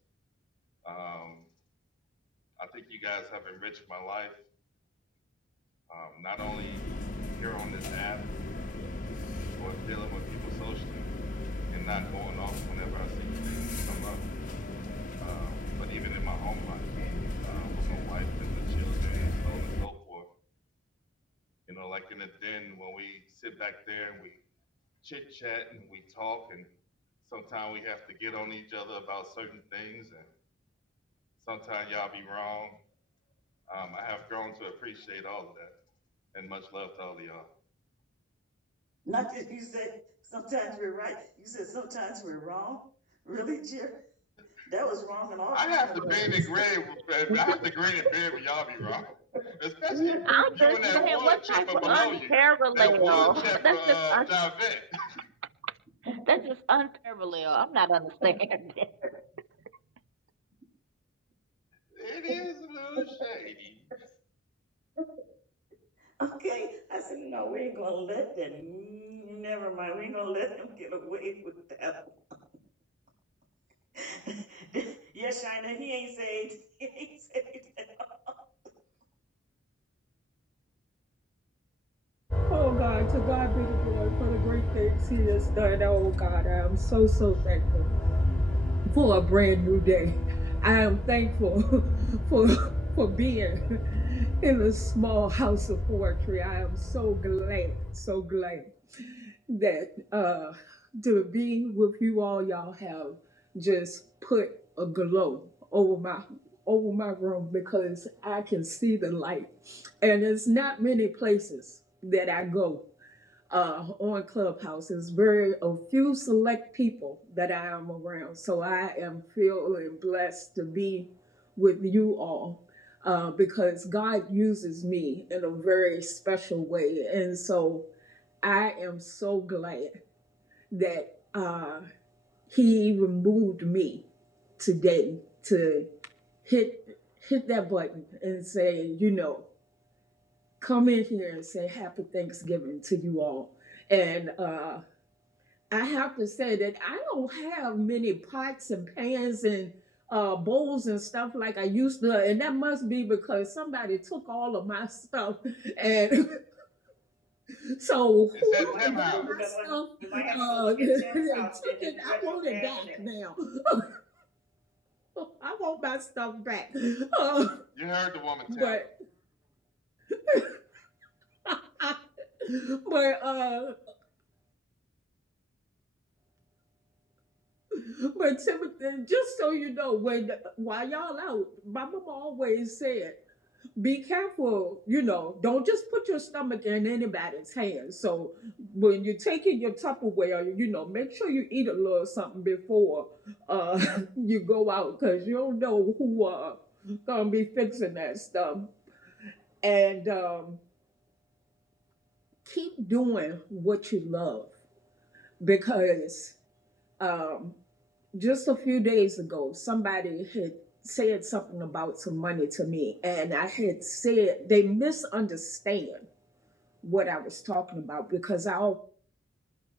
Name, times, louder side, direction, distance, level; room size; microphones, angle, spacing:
voice 1, 0.8-1.4 2.6-4.3 5.9-6.8 7.4-8.2 9.6-11.1 11.7-14.2 15.2-16.8 17.4-20.2 21.7-24.3 25.0-26.6 27.3-30.2 31.5-32.7 33.7-35.7 36.3-37.5 44.6-44.7 45.5-49.0 49.6-50.2 50.6-52.3 52.7-55.3 61.9-63.7 158.3-159.2 167.8-168.7, left 4 dB, 25° left, 2.7 m, -34 dB
sound 1, 6.4-19.9, left 1 dB, 45° left, 1.4 m, -34 dB
voice 2, 39.0-39.9 40.3-42.8 43.2-43.9 44.7-46.4 49.9-50.4 50.8-51.3 51.8-51.9 52.8-53.2 56.0-56.1 66.0-71.5 71.8-71.9 73.9-76.5 76.8-77.4 158.6-158.8 159.1-159.7 160.0-163.0, right 1 dB, 40° right, 6.5 m, -35 dB
voice 3, 50.3-54.3 55.0-55.1 56.3-58.3 58.8-58.9, right 6 dB, 80° right, 0.6 m, -24 dB
sound 2, 82.3-98.3, left 1 dB, 5° left, 3.2 m, -28 dB
voice 4, 82.5-87.9 88.9-98.6 98.9-103.1 103.5-104.5 104.8-105.4 105.7-106.4 106.7-111.6 112.0-113.2 113.5-121.0 121.6-127.8 128.4-129.9 130.7-131.0 131.3-131.9 132.5-134.0 134.6-135.2 135.4-135.9 136.5-136.7 137.2-139.4 140.6-144.8 145.7-149.7 150.1-156.4 157.5-159.9 160.1-164.0 165.2-167.6 168.5-168.9 170.1-170.6 171.4-173.7 177.7-183.1 183.8-193.1 193.5-196.6 196.8-198.7 199.2-199.3 199.6-200.6 202.5-204.4 205.4-206.3 207.0-207.5 208.1-210.5 210.8-216.0 216.8-218.8, equal, 15° right, 0.8 m, -28 dB
25.5 x 11.0 x 3.2 m
head